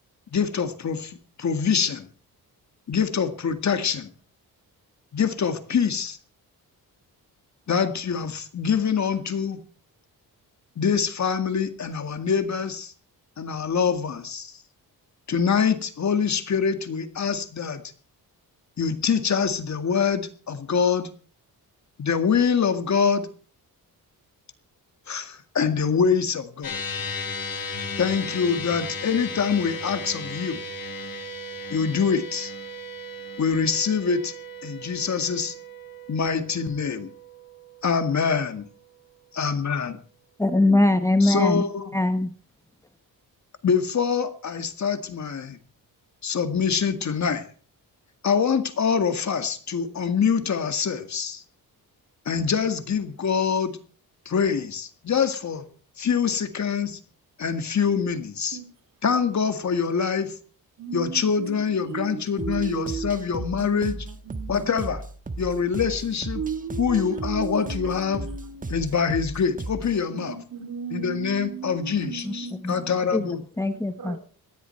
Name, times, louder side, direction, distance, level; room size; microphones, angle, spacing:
voice 1, 0.3-2.1 2.9-4.1 5.1-6.2 7.7-9.6 10.8-12.9 13.4-14.5 15.3-17.8 18.8-21.1 22.0-23.3 25.1-26.8 28.0-30.6 31.7-32.5 33.4-34.3 34.6-35.5 36.1-37.1 37.8-38.7 39.4-40.0 41.2-41.9 43.6-45.6 46.2-47.4 48.2-51.4 52.3-53.8 54.3-55.7 56.0-57.0 57.4-58.6 59.0-60.3 60.9-64.0 64.5-65.0 65.4-66.4 66.8-68.3 68.7-70.4 70.9-73.4, left 6 dB, 50° left, 2.0 m, -25 dB
sound 1, 26.6-39.2, left 2 dB, 70° left, 5.5 m, -36 dB
voice 2, 40.4-41.6 41.9-42.3 72.2-72.8 73.1-73.3 73.6-74.2, left 2 dB, 10° left, 0.9 m, -22 dB
voice 3, 60.8-63.1 63.6-64.9 66.3-68.8 70.1-73.3 74.0-74.2, right 6 dB, 60° right, 3.2 m, -35 dB
sound 2, 62.4-70.0, right 2 dB, 20° right, 1.3 m, -35 dB
18.0 x 14.0 x 4.5 m
cardioid pair, 120°, 36 cm